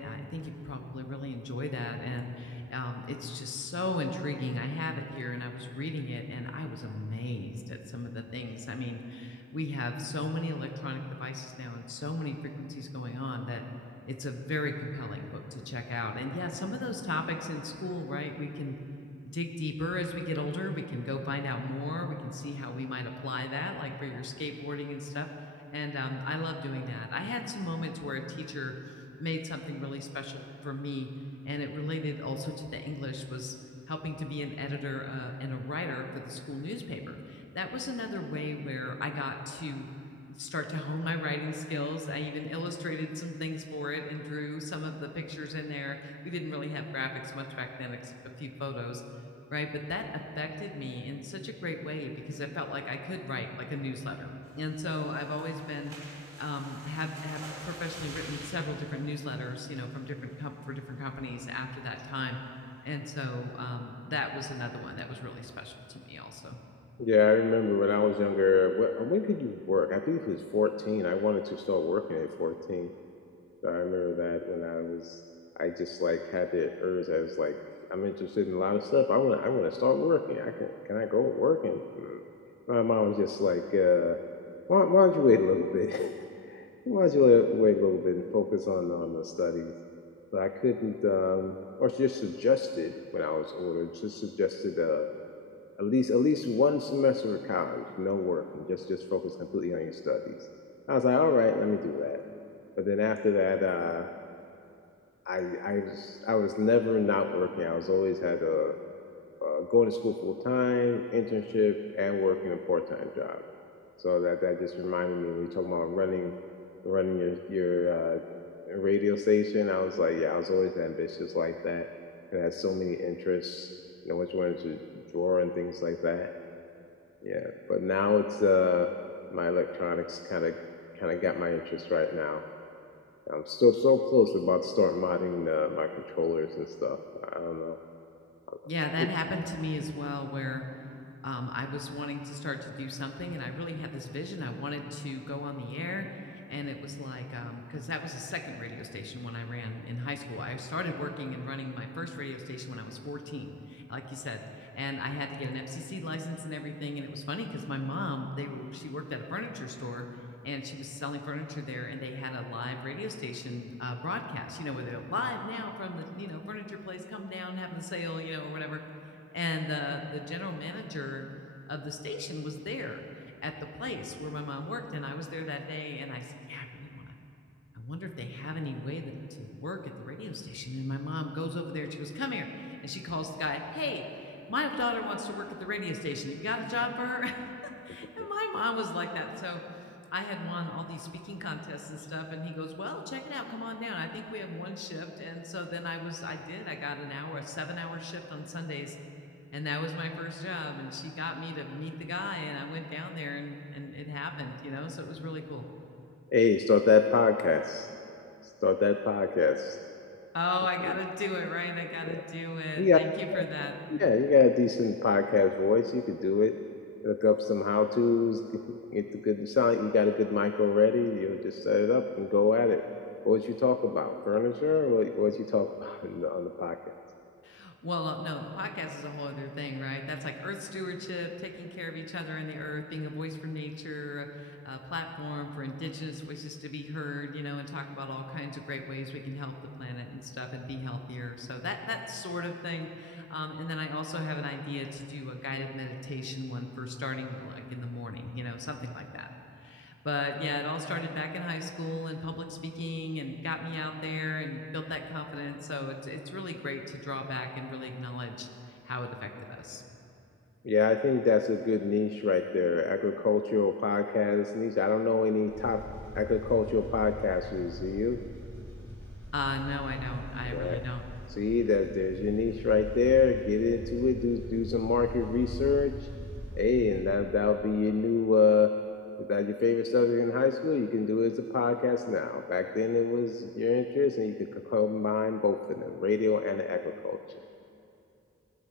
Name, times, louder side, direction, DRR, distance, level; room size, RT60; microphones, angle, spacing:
voice 1, 0.0-13.6 14.1-18.8 19.2-25.3 25.7-28.7 29.2-31.1 31.4-33.5 33.9-39.9 40.3-49.0 49.5-54.3 54.6-55.9 56.4-62.4 62.8-66.6 138.6-140.6 141.2-168.8 169.3-171.3 171.7-173.0 173.4-173.5 173.8-177.1 177.7-179.1 179.4-189.6 190.1-199.0 199.5-205.6 210.3-213.8 227.4-239.5 239.8-249.3 249.6-259.8 269.3-271.1, left 2 dB, 70° left, 6 dB, 1.0 m, -36 dB
sound 1, 54.4-60.2 60.6-60.9 61.2-61.3 61.7-62.0, right 1 dB, 20° right, 3.7 m, -48 dB
voice 2, 67.0-72.9 73.6-75.2 75.6-77.6 77.9-82.2 82.7-84.2 84.7-86.1 86.5-89.7 90.3-95.1 95.8-100.4 100.9-102.2 102.8-104.1 105.3-108.8 109.4-113.4 114.0-116.3 116.8-118.2 118.7-121.9 122.3-123.7 124.0-126.3 127.2-128.9 129.3-130.6 130.9-132.4 133.3-137.8 138.5-138.6 139.0-139.1 206.3-207.9 208.4-209.8 212.1-212.2 212.8-213.0 213.3-213.4 213.9-216.6 217.0-222.8 223.2-226.8 260.6-265.8 266.1-268.2 270.5-270.8 271.4-276.1 276.5-278.7 279.2-287.2, left 5 dB, 55° left, 9 dB, 0.3 m, -27 dB
sound 2, 265.5-277.0, equal, 10° left, 2.4 m, -41 dB
18.5 x 8.2 x 5.9 m, 2.6 s
head